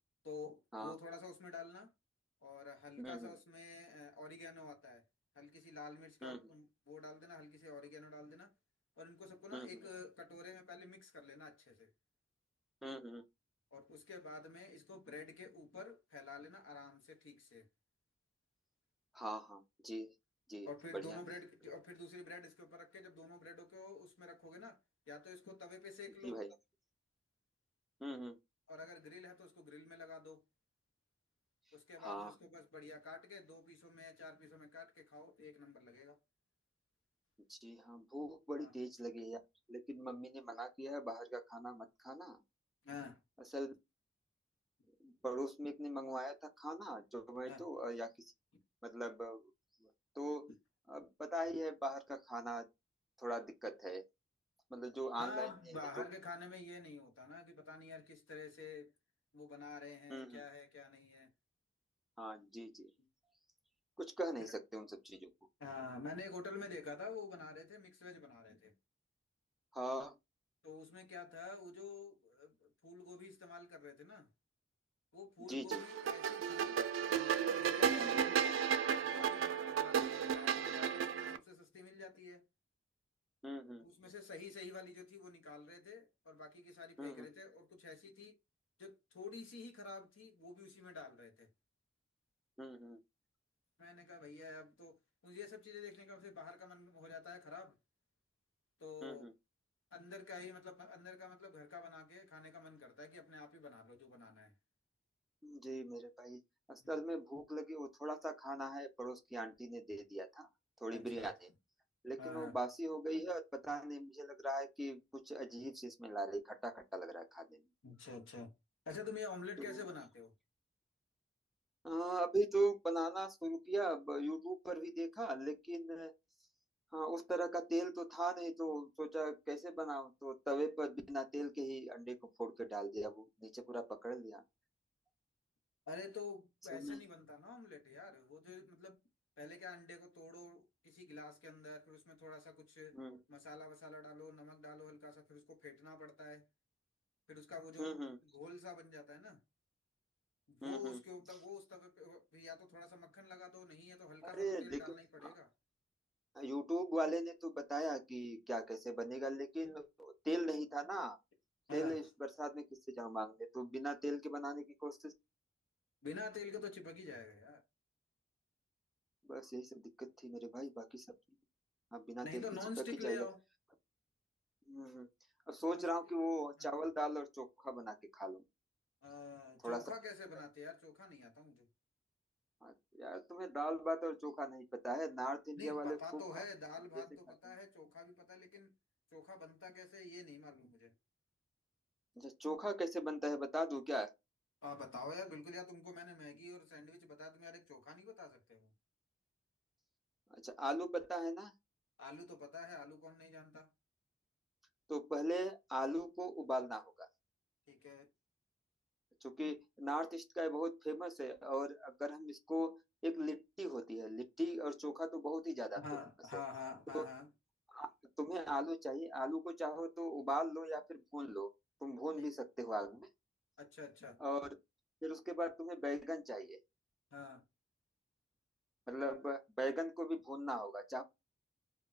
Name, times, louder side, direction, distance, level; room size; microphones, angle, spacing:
voice 1, 0.2-1.9 2.4-5.0 5.4-8.5 9.0-11.9 13.7-17.7 20.6-24.8 25.1-26.4 28.7-30.4 31.7-36.2 38.6-38.7 42.8-43.2 47.5-47.6 55.2-58.9 59.3-61.3 64.4-64.5 65.6-68.7 70.6-74.3 75.1-76.8 77.1-78.7 79.0-82.4 83.8-88.4 88.8-91.5 93.8-95.0 95.2-97.7 98.8-99.3 99.9-104.5 106.8-106.9 110.9-111.3 112.2-112.6 117.8-118.5 118.9-120.3 135.9-139.0 139.4-143.0 143.3-146.4 147.3-148.0 148.3-149.4 150.5-155.5 161.7-162.0 166.0-167.6 172.2-173.4 175.7-175.8 176.6-176.7 179.0-181.7 185.6-188.7 189.1-190.9 194.6-198.7 202.0-203.7 207.7-208.1 215.7-217.3 222.2-222.3 223.6-224.2 227.1-227.4, left 4 dB, 85° left, 0.7 m, -50 dB
voice 2, 3.0-3.3 6.2-6.4 9.5-9.8 12.8-13.2 19.1-20.1 20.5-20.7 20.9-21.2 26.2-26.5 28.0-28.4 32.0-32.3 37.5-39.4 39.7-42.4 43.5-43.7 45.0-48.1 48.8-49.4 50.2-50.5 50.9-52.7 53.2-54.1 54.7-55.5 56.0-56.1 60.1-60.4 62.2-62.9 64.0-65.3 69.7-70.1 75.5-75.8 78.0-78.2 80.0-80.1 83.4-83.8 87.0-87.3 92.6-93.0 99.0-99.3 105.4-106.4 106.7-110.5 110.8-111.5 112.0-117.6 119.6-119.8 121.8-126.1 126.9-134.4 136.7-137.0 142.9-143.2 147.8-148.2 150.6-151.0 154.3-154.8 156.4-161.2 161.7-162.6 163.0-165.1 169.3-171.1 171.9-172.4 172.8-173.3 174.7-175.1 175.5-178.4 179.6-179.9 182.6-186.4 192.2-194.1 200.4-201.5 204.9-207.1 209.2-215.8 216.3-216.4 216.9-217.1 217.7-217.9 218.2-221.5 221.8-223.1 224.2-224.5 225.0-226.6 228.9-231.0, right 1 dB, ahead, 0.4 m, -41 dB
sound 1, 75.7-81.4, right 7 dB, 85° right, 0.3 m, -34 dB
2.1 x 2.1 x 3.7 m
head